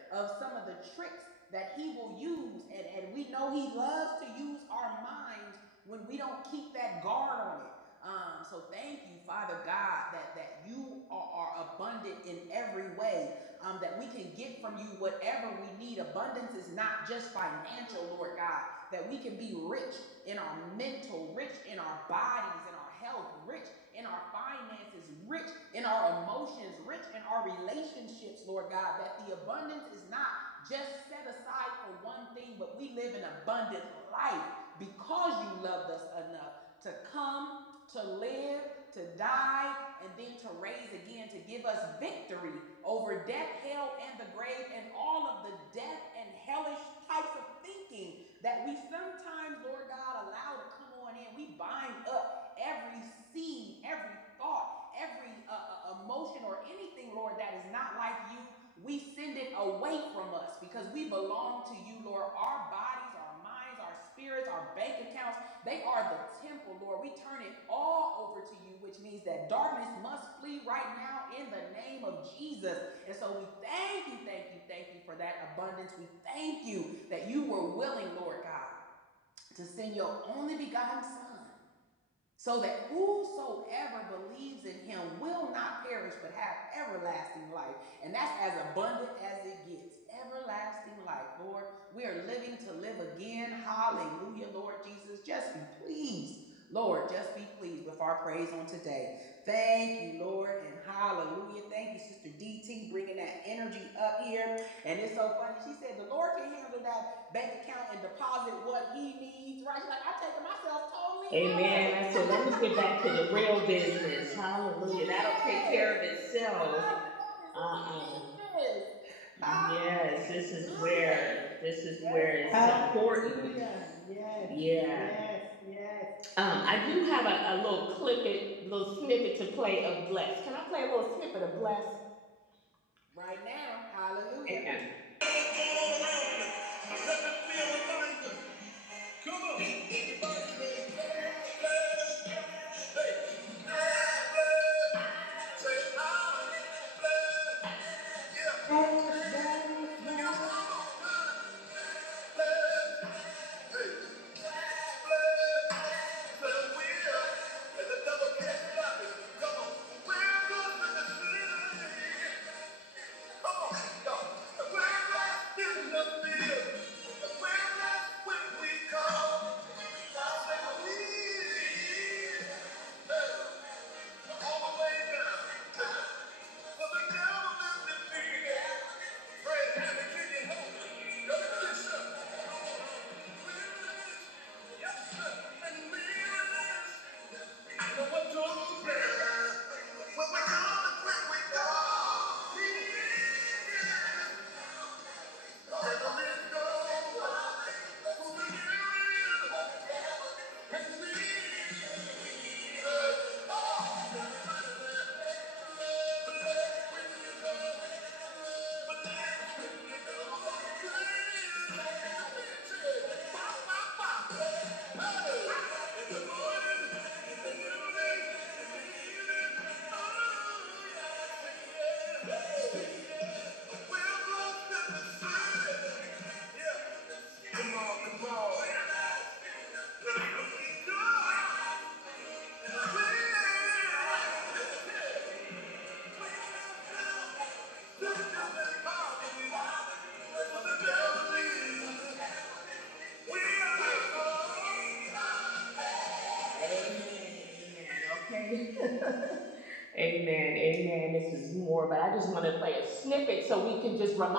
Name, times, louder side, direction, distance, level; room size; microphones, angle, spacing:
voice 1, 0.1-1.1 1.5-5.6 5.9-7.7 8.0-18.7 18.9-23.6 23.9-30.3 30.6-34.4 34.7-36.5 36.8-37.5 37.9-38.7 38.9-48.1 48.4-52.2 52.6-54.6 54.9-78.8 79.5-81.5 82.4-91.6 91.9-113.2 113.8-114.4 114.8-115.9 116.6-121.3 122.0-122.8 133.1-134.6, right 2 dB, 35° right, 0.7 m, -38 dB
voice 2, 111.3-116.8 117.5-118.2 119.4-123.5 124.4-125.2 126.4-131.8 134.5-134.8 135.2-254.3, equal, 10° right, 1.7 m, -35 dB
voice 3, 122.5-124.5 125.0-126.1 148.7-150.6, left 3 dB, 35° left, 1.0 m, -33 dB
13.0 x 7.1 x 4.0 m
head